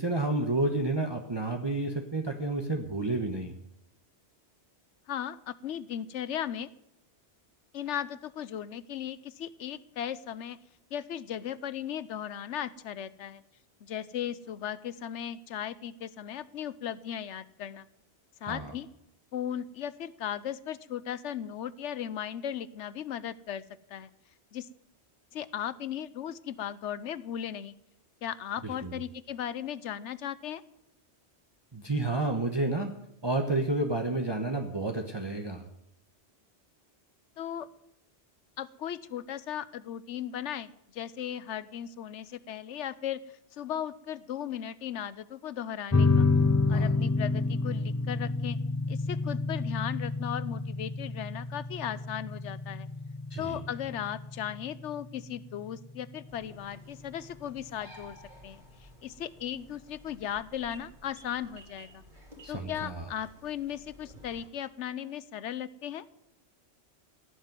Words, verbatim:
इससे ना हम रोज़ इन्हें ना अपना भी सकते हैं ताकि हम इसे भूलें भी नहीं। हाँ, अपनी दिनचर्या में इन आदतों को जोड़ने के लिए किसी एक तय समय या फिर जगह पर इन्हें दोहराना अच्छा रहता है। जैसे सुबह के समय चाय पीते समय अपनी उपलब्धियां याद करना। साथ ही हाँ, फोन या फिर कागज पर छोटा सा नोट या रिमाइंडर लिखना भी मदद कर सकता है, जिससे आप इन्हें रोज की भागदौड़ में भूले नहीं। क्या आप और बिल्कुल। तरीके के बारे में जानना चाहते हैं? जी हाँ, मुझे ना और तरीकों के बारे में जानना ना बहुत अच्छा लगेगा। तो अब कोई छोटा-सा रूटीन बनाएँ, जैसे हर दिन सोने से पहले या फिर सुबह उठकर दो मिनट इन आदतों को दोहराने का, और अपनी हाँ, प्रगति को लिख कर रखें। इससे खुद पर ध्यान रखना और मोटिवेटेड रहना काफ़ी आसान हो जाता है। तो जी। अगर आप चाहें तो किसी दोस्त या फिर परिवार के सदस्य को भी साथ जोड़ सकते हैं। इससे एक-दूसरे को याद दिलाना आसान हो जाएगा। तो क्या समझा। आपको इनमें से कुछ तरीके अपनाने में सरल लगते हैं?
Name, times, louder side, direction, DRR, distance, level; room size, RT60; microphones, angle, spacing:
voice 1, 0.0-3.5 18.4-18.7 28.6-29.0 31.7-32.9 33.2-35.6 46.7-46.9 53.3-53.6 62.4-63.1, right 2 dB, 25° right, 3 dB, 1.1 m, -30 dB
voice 2, 5.1-6.7 7.7-10.6 10.9-13.4 13.8-17.9 18.4-18.9 19.3-23.6 23.9-24.1 24.5-24.7 25.3-27.7 28.2-30.6 37.4-37.7 38.6-43.2 43.5-46.3 46.7-48.6 48.9-52.9 53.4-58.2 58.4-62.0 62.5-66.1, left 10 dB, 85° left, 17 dB, 1.1 m, -37 dB
sound 1, 45.9-56.9, left 3 dB, 25° left, 0.3 m, -29 dB
sound 2, 56.3-64.5, equal, 40° right, 3.1 m, -54 dB
16.5 x 7.5 x 9.4 m, 0.82 s
omnidirectional pair, 1.2 m